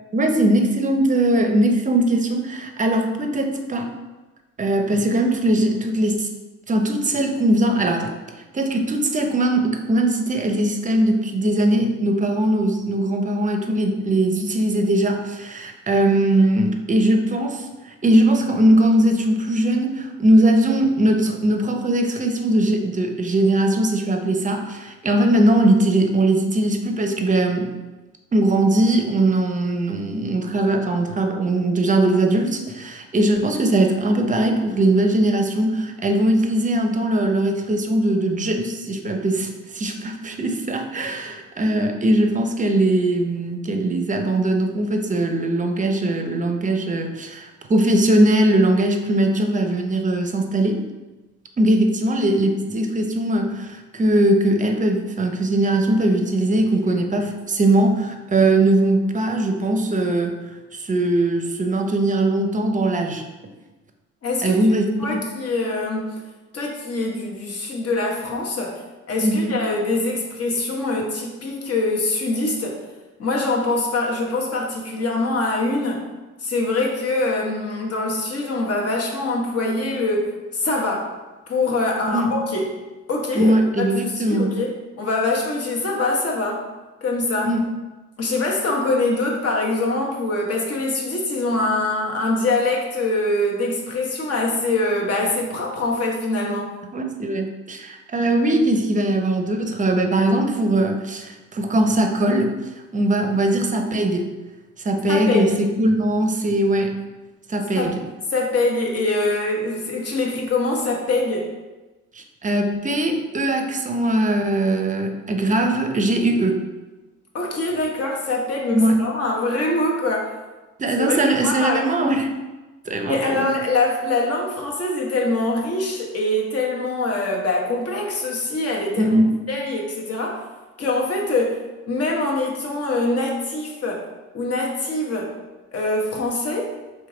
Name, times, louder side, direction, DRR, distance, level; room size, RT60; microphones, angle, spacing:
voice 1, 0.1-3.9 4.6-6.3 6.7-8.1 8.5-27.7 28.3-50.8 51.6-60.3 60.7-63.2 64.4-65.2 69.2-69.6 82.1-82.3 83.3-84.6 87.4-87.6 96.9-102.5 102.9-104.2 104.8-107.0 107.5-107.9 112.2-116.6 118.7-119.0 120.8-122.3 122.9-123.5 129.0-129.3, right 1 dB, 25° right, 4 dB, 0.6 m, -20 dB
voice 2, 64.2-64.6 65.0-66.2 66.5-68.8 69.1-72.8 73.2-76.0 76.4-81.1 81.5-82.7 83.1-83.5 84.0-84.7 85.0-86.6 87.0-87.5 88.2-96.8 105.1-105.4 107.7-107.9 108.3-111.5 117.3-120.3 120.9-121.2 121.4-122.0 123.0-129.2 129.5-130.4 130.8-131.6 131.9-134.0 134.3-135.3 135.7-136.7, left 2 dB, 55° left, -1 dB, 1.1 m, -23 dB
3.3 x 3.1 x 4.8 m, 1.2 s
cardioid pair, 90°, 30 cm